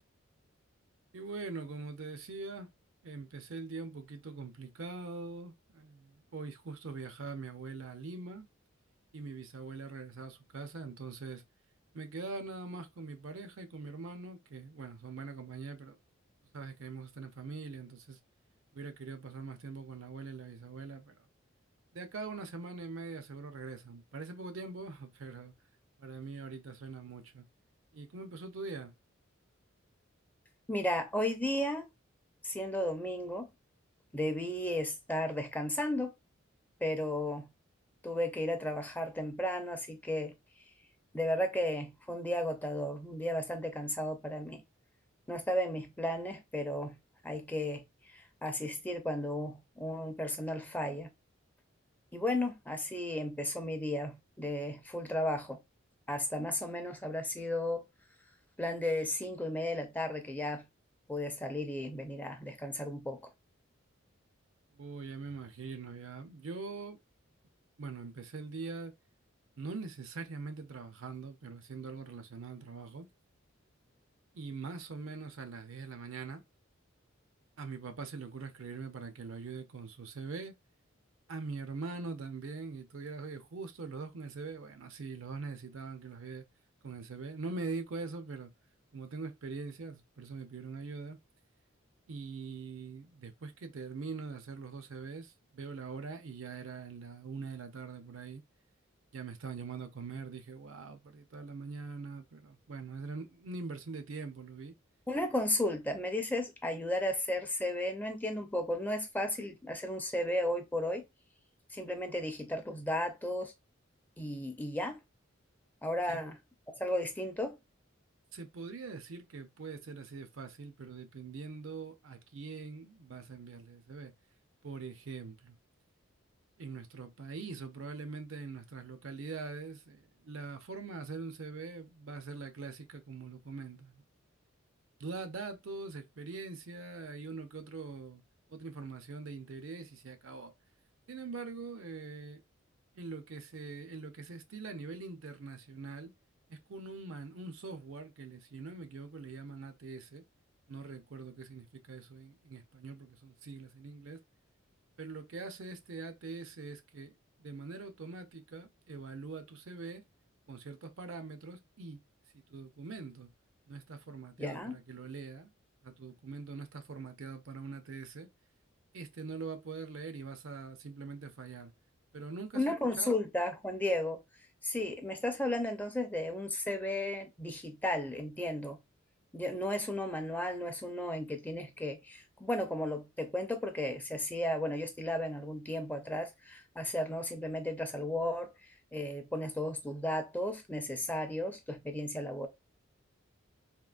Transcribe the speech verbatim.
Y bueno, como te decía, empecé el día un poquito complicado. Eh, Hoy justo viajaba mi abuela a Lima y mi bisabuela regresaba a su casa, entonces me quedaba nada más con mi pareja y con mi hermano, que bueno, son buena compañía, pero tú sabes que a mí me gusta estar en familia, entonces hubiera querido pasar más tiempo con la abuela y la bisabuela, pero de acá a una semana y media seguro regresan. Parece poco tiempo, pero para mí ahorita suena mucho. ¿Y cómo empezó tu día? Mira, hoy día, siendo domingo, debí estar descansando, pero tuve que ir a trabajar temprano, así que de verdad que fue un día agotador, un día bastante cansado para mí. No estaba en mis planes, pero hay que asistir cuando un personal falla. Y bueno, así empezó mi día de full trabajo. Hasta más o menos habrá sido plan de cinco y media de la tarde que ya pude salir y venir a descansar un poco. Uy, ya me imagino, ya. Yo, bueno, empecé el día no necesariamente trabajando, pero haciendo algo relacionado al trabajo. Y más o menos a las diez de la mañana, a mi papá se le ocurre escribirme para que lo ayude con su C V, a mi hermano también, y tú dirás, oye, justo los dos con el C V. Bueno, sí, los dos necesitaban que los ayude con el C V. No me dedico a eso, pero como tengo experiencias, por eso me pidieron ayuda. Y después que termino de hacer los dos C Vs, veo la hora y ya era la una de la tarde por ahí. Ya me estaban llamando a comer. Dije, wow, perdí toda la mañana. Pero bueno, era una inversión de tiempo, lo vi. Una consulta, me dices ayudar a hacer C V, no entiendo un poco, no es fácil hacer un C V hoy por hoy, simplemente digitar tus datos y, y ya. Se, Ahora es algo distinto. se podría decir que puede ser así de fácil, pero dependiendo a quién vas a enviarle el C V. Por ejemplo, en nuestro país o probablemente en nuestras localidades, eh, la forma de hacer un C V va a ser la clásica como lo comentas, ¿no? Da datos, experiencia y uno que otro, otra información de interés y se acabó. Sin embargo, eh, en lo que se, en lo que se estila a nivel internacional es con un, man- un software que, le, si no me equivoco, le llaman A T S. No recuerdo qué significa eso en, en español porque son siglas en inglés. Pero lo que hace este A T S es que de manera automática evalúa tu C V con ciertos parámetros y si tu documento no está formateado Ya. para que lo lea, o sea, tu documento no está formateado para un A T S, este no lo va a poder leer y vas a simplemente fallar. Pero nunca has Una escuchado. consulta, Juan Diego. Sí, me estás hablando entonces de un C V digital, entiendo. Ya no es uno manual, no es uno en que tienes que, bueno, como lo te cuento porque se hacía, bueno, yo estilaba en algún tiempo atrás hacer, ¿no? Simplemente entras al Word, eh, pones todos tus datos necesarios, tu experiencia laboral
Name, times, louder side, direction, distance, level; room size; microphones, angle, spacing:
voice 1, 1.1-2.7 3.0-8.5 9.1-11.4 11.9-16.0 16.5-18.2 18.7-21.1 21.9-25.5 26.0-27.5 27.9-28.9 64.7-67.0 67.8-68.9 69.6-73.1 74.3-76.4 77.6-80.6 81.3-86.5 86.8-88.5 88.9-91.2 92.1-98.4 99.1-104.7 116.1-116.2 118.3-124.1 124.6-125.6 126.6-134.0 135.0-138.2 138.5-140.5 141.1-142.4 142.9-146.1 146.5-150.2 150.7-154.2 155.0-157.1 157.4-160.0 160.5-162.0 162.3-163.3 163.7-165.5 165.8-168.3 168.9-171.7 172.1-172.6 173.0-173.2, right 4 dB, 75° right, 0.6 m, -43 dB
voice 2, 30.7-31.9 32.4-33.5 34.1-36.1 36.8-37.5 38.0-40.3 41.1-44.6 45.3-47.0 47.2-51.1 52.1-55.6 56.1-57.9 58.6-60.7 61.1-63.2 105.1-111.0 111.7-113.5 114.2-115.0 115.8-116.4 116.7-117.6 164.4-164.8 172.5-174.2 174.6-178.8 179.3-192.5, left 1 dB, 10° left, 0.4 m, -34 dB
3.7 x 2.4 x 2.4 m
head